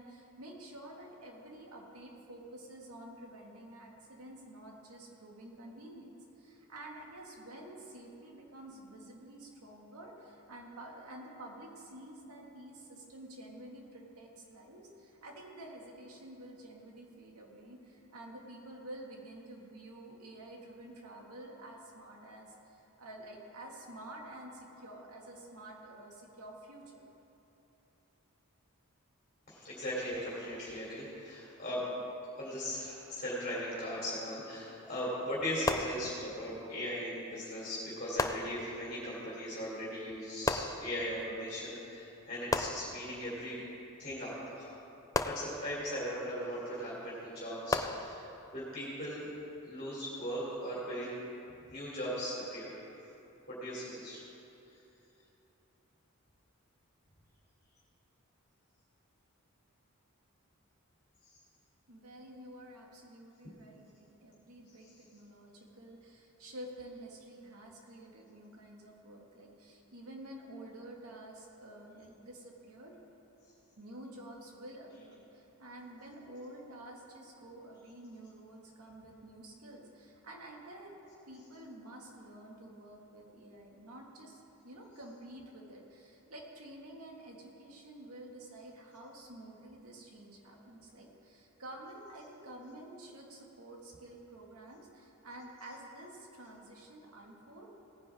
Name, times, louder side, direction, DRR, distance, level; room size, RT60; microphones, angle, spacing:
voice 1, 0.0-27.1 61.9-73.0 73.8-97.7, right 1 dB, 85° right, -1 dB, 2.0 m, -50 dB
voice 2, 29.5-31.9 32.4-43.6 44.0-44.8 45.2-48.3 48.5-49.3 49.6-51.2 51.7-52.9 53.5-54.2 64.8-64.9, equal, 40° left, -8 dB, 3.1 m, -38 dB
sound 1, 35.7-36.6 38.2-39.1 40.5-41.3 42.5-43.4 45.1-46.1 47.7-48.6, left 3 dB, 15° left, 0.4 m, -36 dB
18.0 x 9.9 x 3.6 m, 2.9 s
head